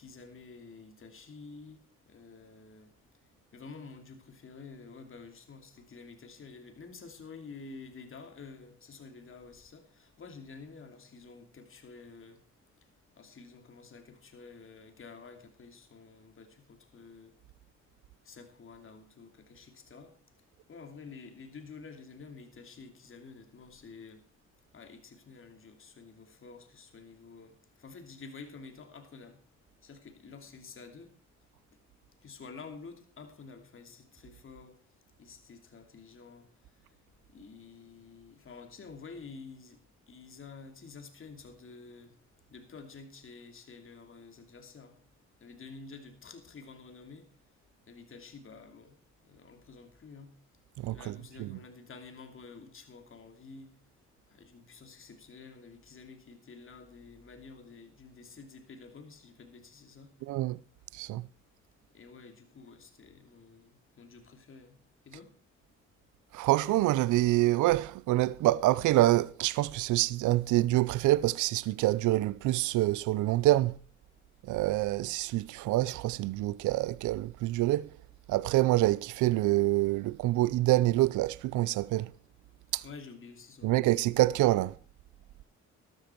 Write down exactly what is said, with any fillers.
Kisame Itachi. Euh, mais vraiment, mon duo préféré, euh, ouais, bah justement, c'était Kisame Itachi. Il y avait même Sasori et Deidara. Euh, Sasori et Deidara, ouais, c'est ça. Moi, j'ai bien aimé hein, lorsqu'ils ont capturé. Euh, lorsqu'ils ont commencé à capturer euh, Gaara et qu'après ils se sont battus contre euh, Sakura, Naruto, Kakashi, et cetera. Ouais, en vrai, les, les deux duos là, je les aime bien, mais Itachi et Kisame, honnêtement, c'est ah, exceptionnel hein, le duo, que ce soit niveau force, que ce soit niveau. Enfin, en fait, je les voyais comme étant imprenables. C'est-à-dire que lorsqu'ils étaient à deux, que ce soit l'un ou l'autre, imprenable. Enfin, ils étaient très forts, ils étaient très intelligents. Ils... Enfin, tu sais, on voyait, ils, ils, ils inspiraient une sorte de, de peur direct chez, chez leurs adversaires. Il y avait deux ninjas de très très grande renommée. Il y avait Itachi, bah bon, on ne le présente plus. Hein. On le présente plus. L'un des derniers membres Uchiwa encore en vie, avec une puissance exceptionnelle. On avait Kisame qui était l'un des manieurs d'une des sept épées de la brume, si je dis pas de bêtises, c'est ça? Ouais, c'est ça. Et ouais, du coup, ouais, c'était mon, mon dieu préféré. Et toi? Franchement, moi j'avais. Ouais, honnête. Bah, après, là, je pense que c'est aussi un de tes duos préférés parce que c'est celui qui a duré le plus euh, sur le long terme. Euh, c'est celui qui font. Ouais, je crois que c'est le duo qui a, qui a le plus duré. Après, moi j'avais kiffé le, le combo Idan et l'autre là, je sais plus comment il s'appelle. Ouais, j'ai oublié aussi son Le nom. mec avec ses quatre cœurs là.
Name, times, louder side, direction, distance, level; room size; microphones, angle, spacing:
voice 1, 0.0-2.9 3.5-12.4 13.2-17.3 18.2-20.1 20.7-24.2 24.7-29.4 29.8-31.1 32.2-34.8 35.2-36.5 37.3-39.8 40.1-42.1 42.5-45.0 45.4-47.3 47.9-49.0 49.2-50.3 50.9-53.7 54.3-60.1 61.9-64.8 65.0-65.3 82.8-83.8, left 4 dB, 45° left, 2.8 m, -50 dB
voice 2, 50.8-51.6 60.3-60.6 60.9-61.3 66.3-73.8 74.4-77.9 78.3-82.1 82.7-82.8 83.6-84.8, right 17 dB, 80° right, 0.5 m, -26 dB
13.5 x 12.0 x 4.5 m
cardioid pair, 90°, 30 cm